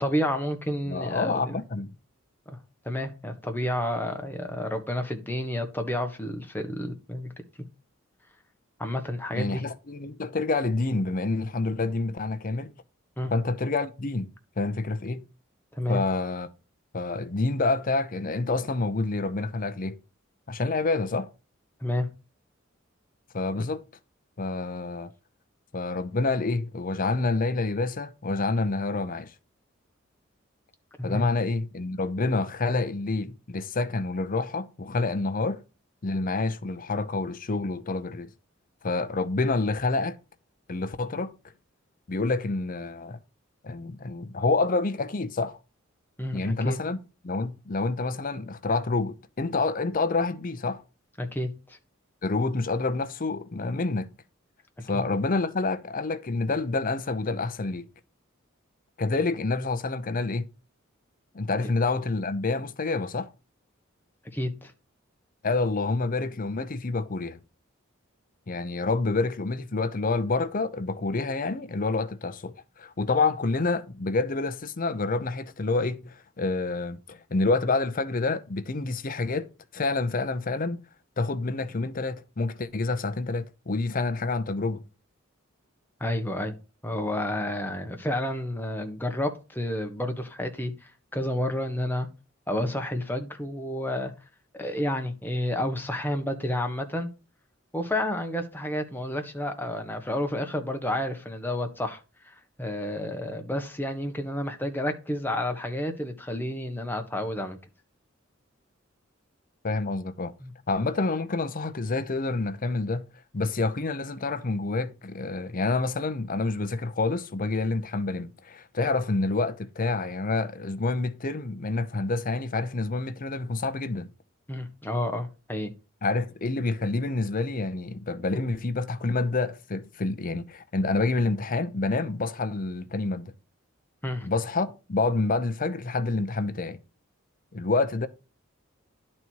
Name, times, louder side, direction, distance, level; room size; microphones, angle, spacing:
voice 1, 0.0-1.5 2.5-2.6 2.8-7.3 8.8-9.6 13.2-13.3 15.7-16.0 21.8-22.1 31.1-31.3 46.2-46.8 51.2-51.8 54.9-55.0 61.6-61.7 64.3-64.7 86.0-86.6 86.8-92.1 92.5-94.1 94.5-97.1 97.7-107.6 110.4-110.5 124.5-125.7 134.0-134.3, left 1 dB, 10° left, 1.2 m, -30 dB
voice 2, 0.9-1.9 9.3-12.7 13.3-15.2 15.9-16.5 16.9-20.0 20.5-21.3 23.3-23.8 24.4-25.1 25.7-29.3 31.0-35.6 36.0-38.3 38.8-40.2 40.7-41.3 42.1-43.2 43.6-45.6 46.3-47.0 47.2-50.8 52.2-54.1 54.8-57.9 59.0-60.5 61.3-63.3 65.4-67.4 68.5-80.8 81.2-84.9 109.6-110.3 110.7-113.1 113.3-124.1 126.0-133.3 134.2-136.8 137.5-138.1, left 3 dB, 45° left, 0.7 m, -28 dB
11.0 x 4.3 x 4.6 m
head